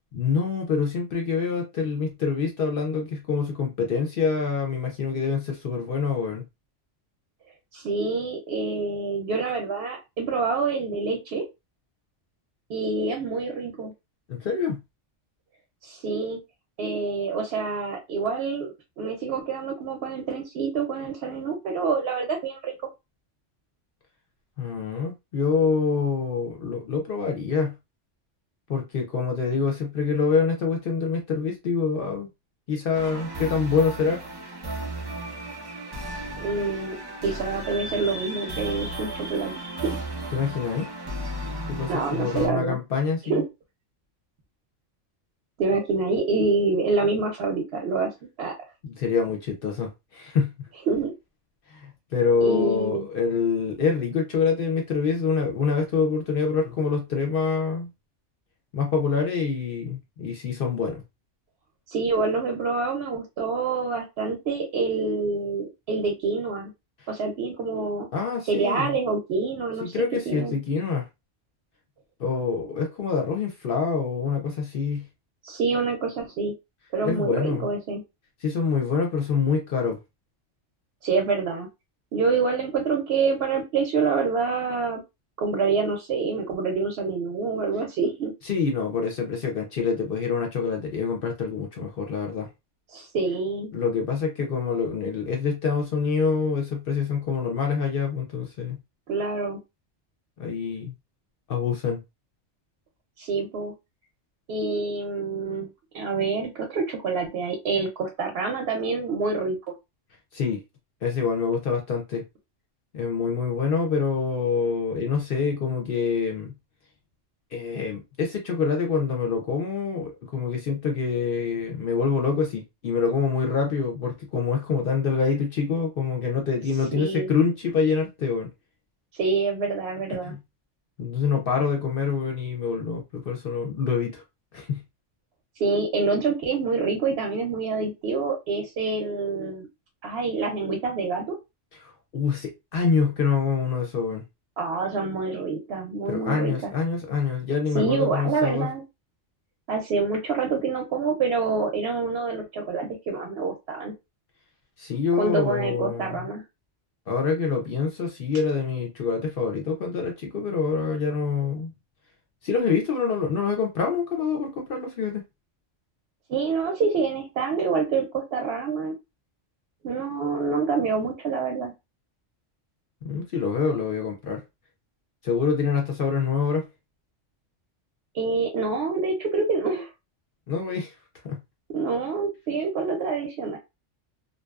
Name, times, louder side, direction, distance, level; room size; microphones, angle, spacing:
voice 1, 0.1-6.4 14.3-14.8 24.6-27.7 28.7-32.3 32.7-34.2 40.3-40.9 41.7-43.4 48.8-50.7 51.7-57.9 58.7-61.0 68.1-68.9 69.8-71.0 72.2-75.1 77.0-77.7 78.4-80.0 88.4-92.5 93.7-98.8 100.4-100.9 101.5-102.0 110.3-110.6 111.0-112.2 112.9-116.5 117.5-128.5 130.2-130.4 131.0-134.2 134.5-134.8 141.8-144.2 146.1-148.7 154.8-156.2 157.1-161.7 162.4-165.2 173.0-174.4 175.2-176.7 180.5-180.9 181.2-181.4, left 5 dB, 60° left, 0.7 m, -26 dB
voice 2, 7.7-11.4 12.7-13.9 15.8-16.4 16.8-22.7 36.4-37.0 37.2-39.9 41.9-42.8 43.3-43.4 45.6-48.1 48.4-48.5 50.9-51.1 52.4-53.1 61.9-66.7 67.1-68.1 68.5-69.9 70.3-70.6 75.4-76.5 76.9-78.0 81.0-81.7 82.1-85.0 85.4-88.3 92.9-93.7 99.1-99.6 103.2-103.7 104.5-105.7 105.9-109.6 126.9-127.3 129.2-130.3 135.6-139.7 140.0-141.4 144.6-146.7 147.7-148.8 149.7-153.9 155.2-156.4 166.3-168.9 169.8-171.7 178.1-179.9 181.7-183.6, right 4 dB, 70° right, 0.8 m, -26 dB
sound 1, 32.9-42.5, right 1 dB, 30° right, 0.4 m, -35 dB
2.6 x 2.1 x 2.3 m
omnidirectional pair, 1.2 m